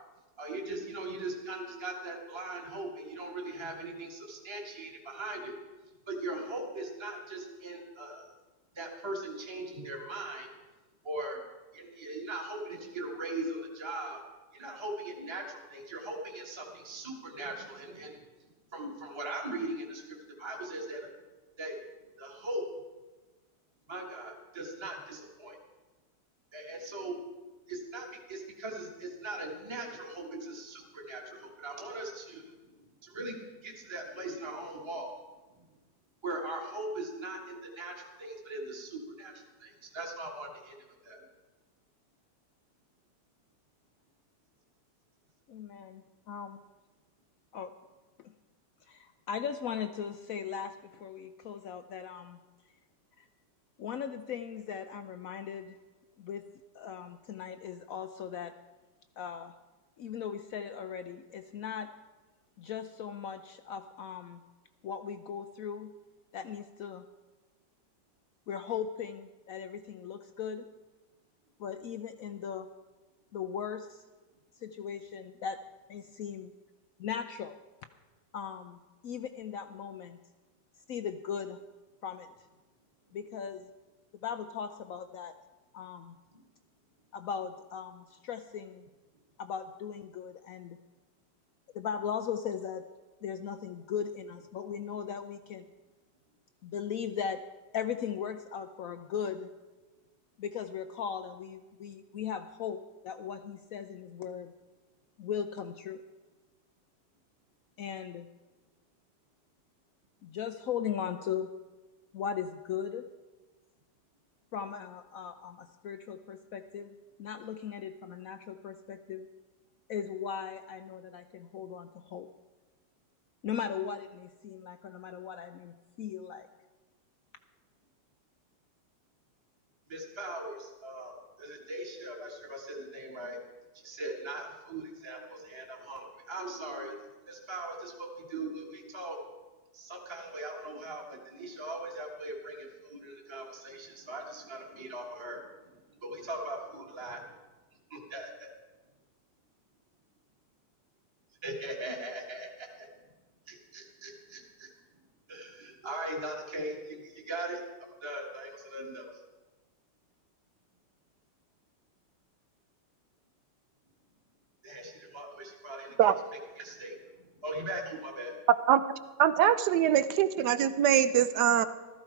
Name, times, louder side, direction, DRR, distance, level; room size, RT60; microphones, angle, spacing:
voice 1, 0.4-5.6 6.1-8.3 8.7-10.5 11.0-11.4 11.7-14.2 14.5-18.2 18.7-21.1 21.6-21.8 22.2-22.6 23.9-25.6 26.5-27.2 27.7-32.5 33.0-35.1 36.2-40.8 41.0-41.2 86.3-86.4 129.9-133.4 133.7-139.2 139.7-145.4 145.7-147.2 147.9-148.5 151.4-152.9 153.5-154.7 155.3-159.2 164.6-166.0 166.5-168.4, right 1 dB, 15° right, 0 dB, 1.5 m, -40 dB
voice 2, 45.5-46.0 46.3-46.6 47.5-47.7 48.9-52.4 53.2-53.3 53.8-55.7 56.2-56.4 56.7-58.5 59.2-59.5 60.0-61.9 62.6-64.4 64.8-65.9 66.3-67.0 68.5-70.6 71.6-72.7 73.3-74.0 74.6-75.6 75.9-76.5 77.0-77.6 78.3-80.2 80.9-81.6 82.0-82.3 83.1-83.7 84.2-85.3 85.7-86.1 87.1-88.8 89.4-90.8 91.7-92.8 93.2-95.6 96.6-97.4 97.7-99.5 100.4-102.8 103.0-104.5 105.2-106.0 107.8-108.3 110.2-111.5 112.1-113.0 114.5-119.3 119.9-122.3 123.4-126.5, left 8 dB, 70° left, 9 dB, 0.8 m, -38 dB
voice 3, 169.2-171.6, right 10 dB, 70° right, 13 dB, 1.2 m, -23 dB
15.0 x 13.5 x 4.6 m, 1.2 s
omnidirectional pair, 1.9 m